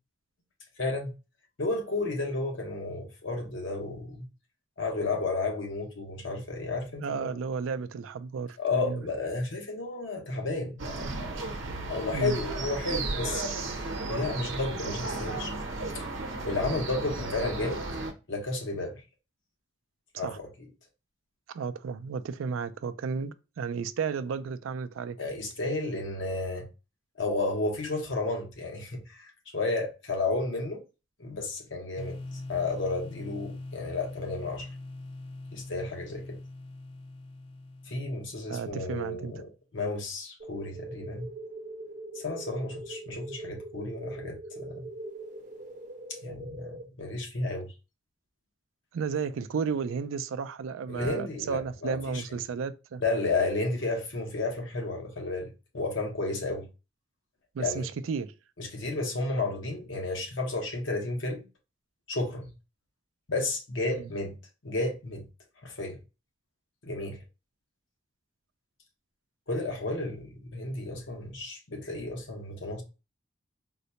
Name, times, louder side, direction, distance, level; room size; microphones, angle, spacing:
voice 1, 0.8-1.1 1.6-4.3 4.8-7.3 8.6-11.2 11.9-13.5 14.1-15.5 15.9-16.1 16.4-17.8 18.3-19.0 20.2-20.3 25.2-26.7 27.2-30.8 31.2-32.2 32.5-34.7 35.5-36.4 37.9-39.5 39.7-41.3 42.2-44.9 46.2-47.7 50.9-52.2 53.0-56.7 57.6-57.9 58.6-61.4 62.1-62.5 63.3-64.3 64.6-65.3 65.6-66.0 66.8-67.2 69.5-72.8, left 2 dB, 70° left, 0.9 m, -32 dB
voice 2, 7.0-9.0 12.1-12.4 20.1-20.4 21.5-25.2 38.5-39.3 48.9-53.0 57.5-58.3 63.9-64.0, right 5 dB, 85° right, 0.4 m, -33 dB
sound 1, 10.8-18.1, right 2 dB, 70° right, 0.8 m, -34 dB
sound 2, 32.0-38.8, left 2 dB, 30° left, 0.4 m, -42 dB
sound 3, 40.4-46.8, right 2 dB, 40° right, 0.6 m, -42 dB
3.9 x 2.1 x 2.7 m
head